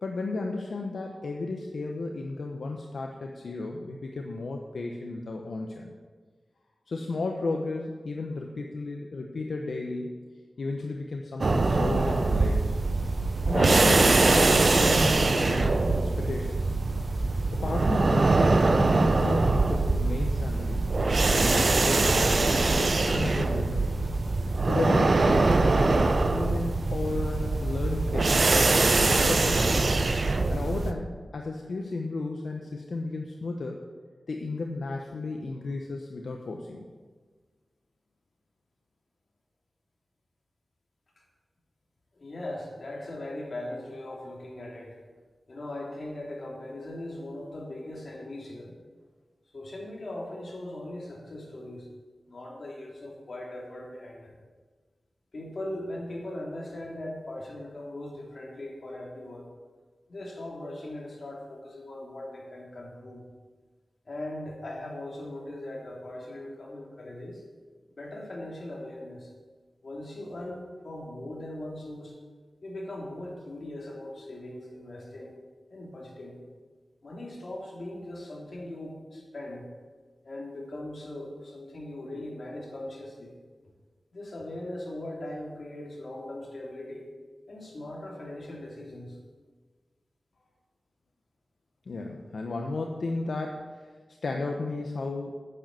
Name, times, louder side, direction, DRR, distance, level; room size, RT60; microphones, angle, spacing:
voice 1, 0.0-5.9 6.9-10.2 10.6-12.6 13.5-16.7 17.5-20.9 21.3-23.9 24.6-28.4 29.1-29.9 30.5-33.9 34.3-36.8 91.9-93.9 94.2-95.3, left 3 dB, 80° left, 1 dB, 0.9 m, -33 dB
sound 1, 11.4-30.9, right 3 dB, 55° right, 0.9 m, -23 dB
voice 2, 42.1-45.0 45.5-48.7 49.5-51.9 52.3-54.3 55.3-59.5 60.1-63.2 64.1-67.4 68.0-69.3 69.8-72.2 72.6-75.3 75.7-76.4 77.0-79.6 80.2-83.3 84.1-87.1 87.5-89.2, left 1 dB, 55° left, -2 dB, 3.0 m, -39 dB
9.7 x 7.7 x 7.7 m, 1.4 s
wide cardioid pair, 115°, 0 cm